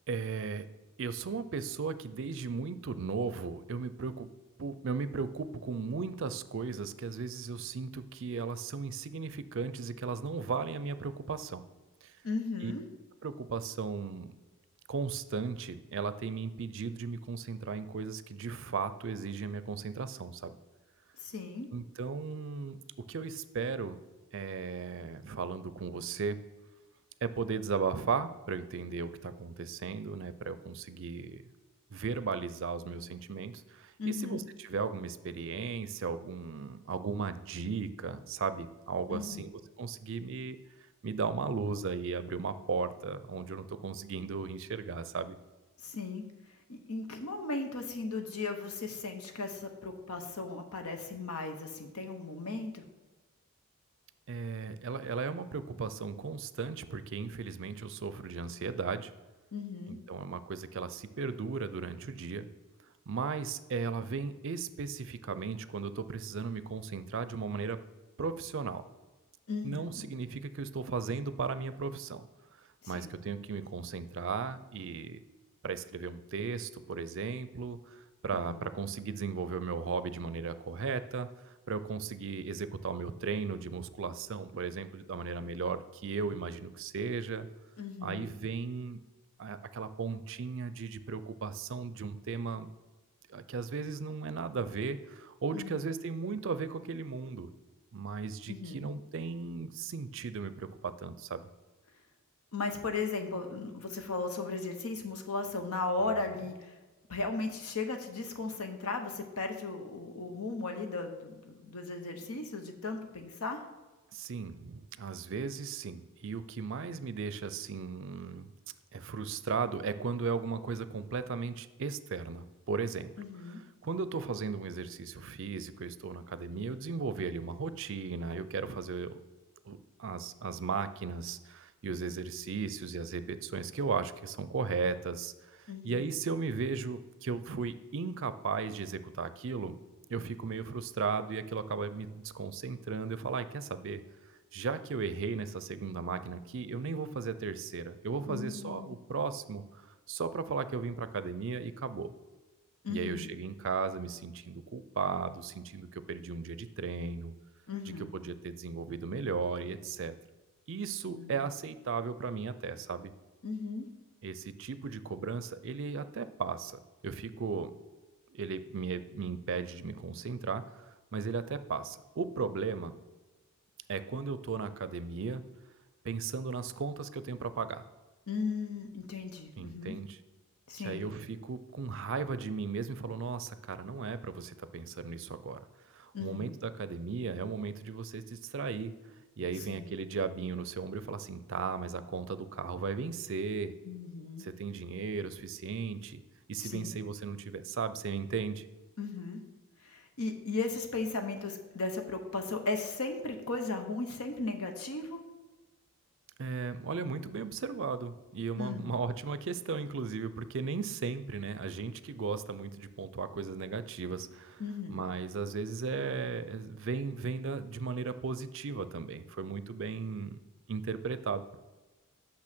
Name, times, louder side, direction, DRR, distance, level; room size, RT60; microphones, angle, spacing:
voice 1, 0.1-0.7 1.0-4.3 4.6-11.7 12.0-12.1 12.6-12.7 13.2-14.3 14.9-20.6 21.7-22.8 23.1-24.0 24.3-26.4 27.2-31.4 31.9-40.6 41.0-45.4 54.3-59.1 59.9-62.5 63.1-67.8 68.2-68.8 69.6-72.3 72.9-75.2 75.6-87.5 88.0-89.0 89.4-92.7 93.3-97.5 97.9-101.4 106.0-106.2 114.1-118.5 118.9-123.1 123.5-129.2 129.6-139.8 140.1-144.0 144.5-149.6 150.1-152.1 152.9-157.3 157.9-160.1 160.7-163.1 164.2-167.7 168.3-172.9 173.9-175.4 176.0-177.8 179.6-180.2 180.8-185.6 185.9-188.9 189.4-193.7 194.4-196.2 196.5-198.7 206.4-214.6 214.9-220.4 220.7-221.6, right 5 dB, 60° right, 13 dB, 0.4 m, -36 dB
voice 2, 12.2-12.8 21.2-21.7 34.0-34.4 39.1-39.4 45.8-46.2 46.7-52.9 59.5-60.0 69.5-70.1 72.8-73.1 78.3-78.7 87.8-88.3 95.5-95.8 98.5-98.9 102.5-106.7 107.1-113.6 123.2-123.6 135.7-136.0 148.3-149.0 152.8-153.3 157.7-158.1 161.1-161.4 163.4-163.9 178.3-180.0 180.7-181.0 186.1-186.5 189.7-189.8 193.8-194.4 196.6-196.9 199.0-199.4 199.8-205.2 208.6-208.9 214.6-215.0, left 3 dB, 85° left, 6 dB, 1.0 m, -36 dB
6.2 x 6.1 x 6.0 m, 1.2 s
head